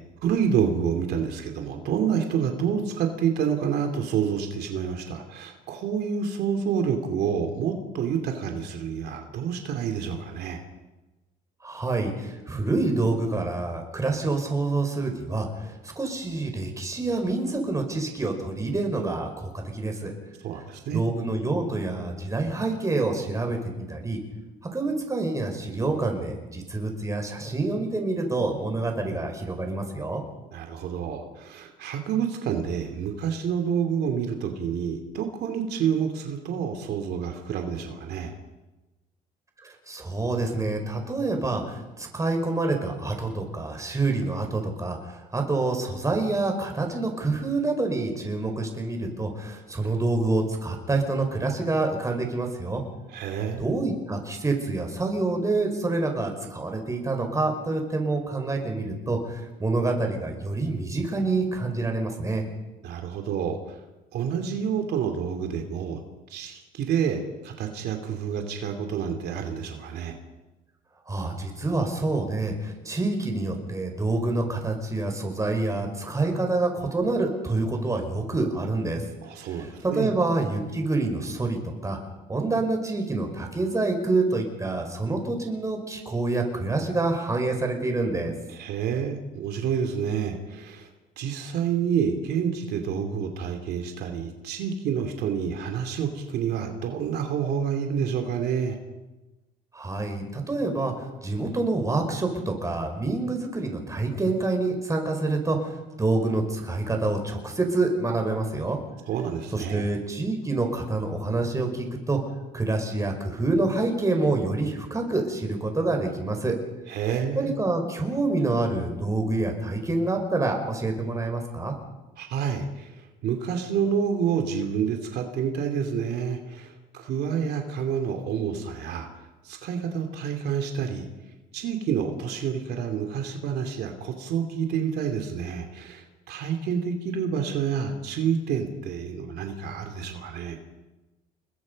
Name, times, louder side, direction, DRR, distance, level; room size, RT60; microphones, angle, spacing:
voice 1, 0.2-10.6 20.4-21.0 30.5-38.3 49.8-49.9 53.1-53.7 62.8-63.6 64.1-66.0 66.3-70.2 79.2-80.1 88.5-90.9 91.2-98.8 109.1-109.9 116.9-117.5 122.2-122.9 123.2-129.1 129.4-131.1 131.5-140.6, right 7 dB, 75° right, 4 dB, 2.9 m, -28 dB
voice 2, 11.6-20.1 20.9-24.2 24.7-30.2 39.6-52.8 53.6-62.4 71.1-79.0 79.5-82.0 82.3-88.3 99.7-108.8 109.5-112.2 112.5-116.6 117.3-121.7, right 2 dB, 20° right, 3 dB, 5.1 m, -27 dB
29.5 x 21.5 x 5.4 m, 1.1 s
cardioid pair, 110°, 17 cm